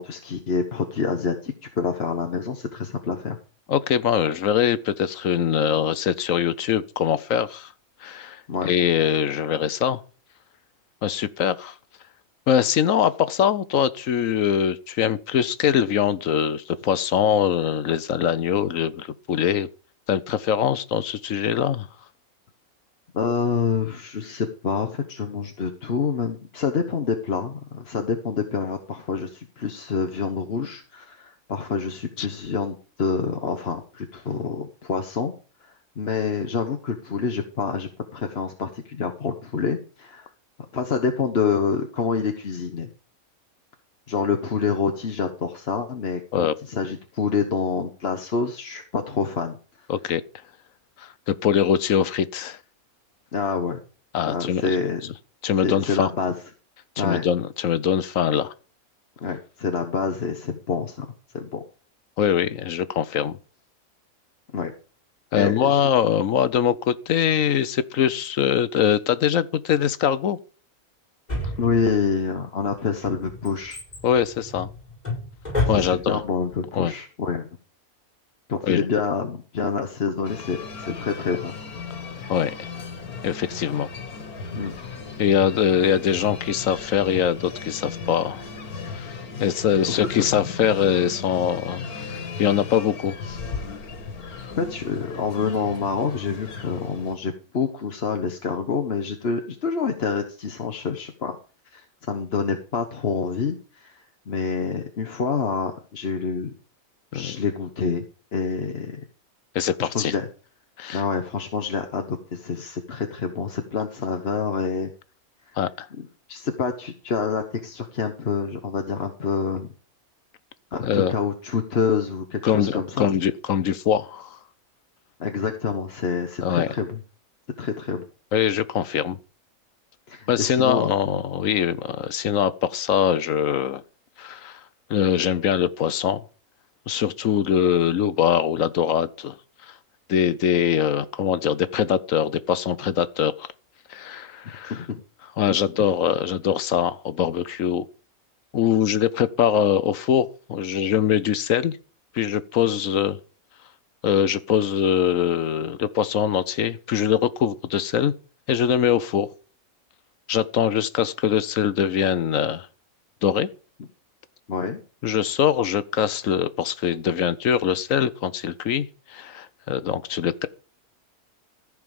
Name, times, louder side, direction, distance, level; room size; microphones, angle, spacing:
voice 1, 0.0-3.4 8.5-8.7 23.1-35.3 35.6-40.3 40.7-42.9 44.1-49.6 53.3-53.8 54.3-55.1 55.6-56.3 57.0-57.3 59.2-61.1 61.3-61.6 64.5-64.7 65.3-65.8 71.6-73.8 75.6-77.5 78.5-81.5 84.5-84.7 89.8-90.2 94.6-101.4 101.7-106.5 107.1-108.0 108.3-109.0 109.8-110.3 110.9-114.9 116.3-119.7 120.7-123.1 125.2-127.0 127.6-128.0 130.1-130.9 144.7-145.0 145.7-145.8 164.5-164.8, left 5 dB, 45° left, 1.2 m, -27 dB
voice 2, 3.7-7.7 8.0-10.0 11.0-11.7 12.5-19.7 20.1-21.9 32.2-32.3 46.3-46.5 49.9-50.2 51.0-52.6 54.1-54.6 55.4-56.1 57.0-58.5 62.2-63.4 65.3-70.4 74.0-74.7 75.7-76.2 76.7-76.9 78.7-78.8 82.3-82.7 83.2-83.9 85.2-88.4 88.9-89.1 89.4-93.4 107.1-107.4 109.5-110.1 110.8-111.0 115.6-115.9 120.8-121.1 122.4-124.4 126.4-126.7 128.3-129.2 130.3-133.8 134.2-134.6 134.9-136.2 136.9-139.3 139.7-139.8 140.1-143.5 143.9-144.8 145.4-147.9 148.5-151.8 152.1-153.2 154.0-158.1 158.5-159.3 160.3-162.7 163.2-163.5 165.0-170.5, left 9 dB, 70° left, 1.1 m, -22 dB
Drawer open or close, 71.3-72.2 72.8-76.3 76.5-76.6, left 2 dB, 25° left, 5.6 m, -29 dB
sound 1, 80.2-97.2, left 5 dB, 85° left, 2.0 m, -36 dB
14.5 x 4.9 x 7.0 m
omnidirectional pair, 1.5 m